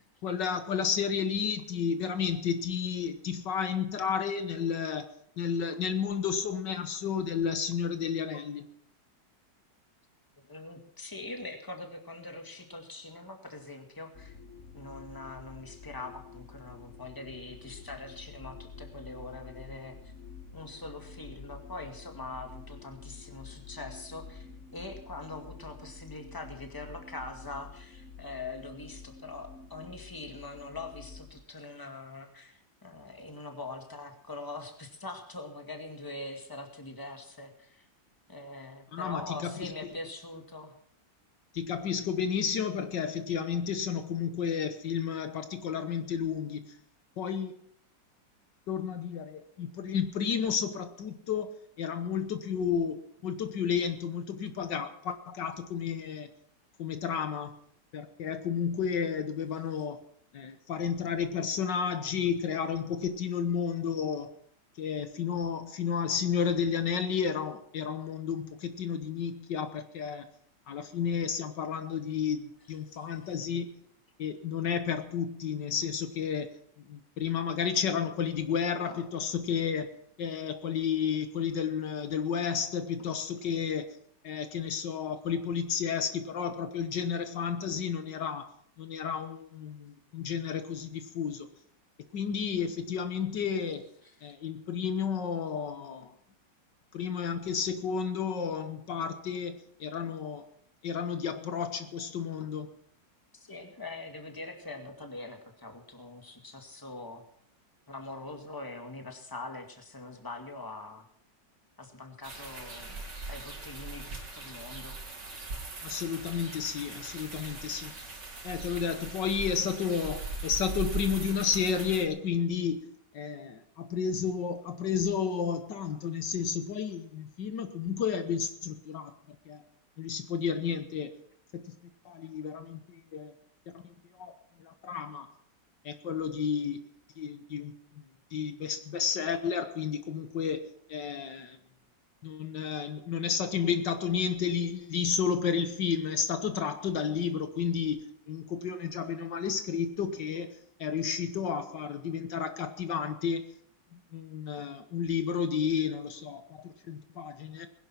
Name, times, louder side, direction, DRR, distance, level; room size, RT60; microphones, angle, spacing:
voice 1, 0.2-8.7 38.9-39.7 41.5-46.7 47.2-47.5 48.7-51.5 51.8-56.3 56.8-57.5 57.9-60.0 60.3-64.3 64.8-70.3 70.7-73.7 74.2-76.5 76.9-83.9 84.2-88.5 88.8-91.5 92.1-93.9 94.2-96.1 96.9-100.5 100.8-102.7 115.8-118.2 118.4-122.9 123.1-129.6 130.0-131.1 131.5-131.8 132.1-133.3 133.8-134.3 134.6-135.3 135.9-136.8 137.2-137.7 138.3-141.6 142.2-148.0 148.3-153.5 153.9-157.7, left 7 dB, 70° left, 9 dB, 1.7 m, -32 dB
voice 2, 10.5-14.4 14.7-20.1 20.5-37.9 38.3-40.8 73.2-73.3 94.0-94.3 103.3-107.2 107.9-111.0 111.8-113.0 113.3-115.0, left 2 dB, 10° left, 4 dB, 2.0 m, -43 dB
sound 1, 14.1-31.4, left 5 dB, 45° left, 1.4 m, -49 dB
sound 2, 112.2-122.1, right 3 dB, 65° right, 3.1 m, -40 dB
20.0 x 11.0 x 5.9 m, 0.64 s
omnidirectional pair, 2.0 m